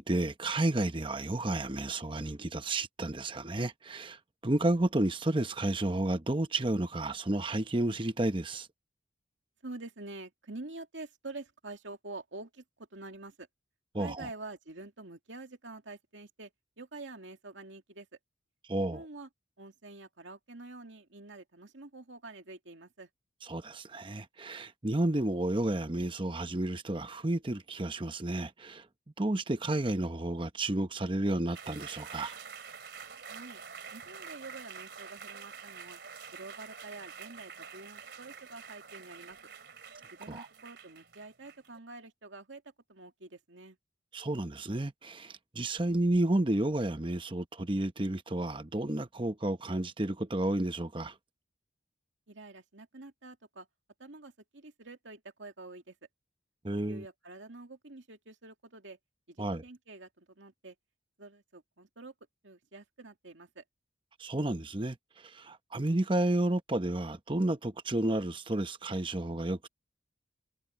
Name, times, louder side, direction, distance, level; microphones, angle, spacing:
voice 1, 0.0-4.2 4.4-8.7 13.9-14.3 18.7-19.0 23.5-28.8 29.2-32.3 40.3-40.5 44.1-51.1 56.6-57.0 59.4-59.6 64.2-65.0 65.3-69.7, right 1 dB, 25° right, 0.9 m, -31 dB
voice 2, 9.6-13.5 14.0-16.5 16.8-18.1 18.8-19.3 19.6-23.1 33.3-33.6 33.9-36.0 36.3-39.4 40.2-42.6 42.9-43.8 52.3-53.7 54.0-55.9 56.9-59.0 59.3-60.8 61.2-62.1 62.4-63.6, right 2 dB, 75° right, 2.4 m, -47 dB
sound 1, 31.5-41.8, right 6 dB, 60° right, 3.5 m, -47 dB
head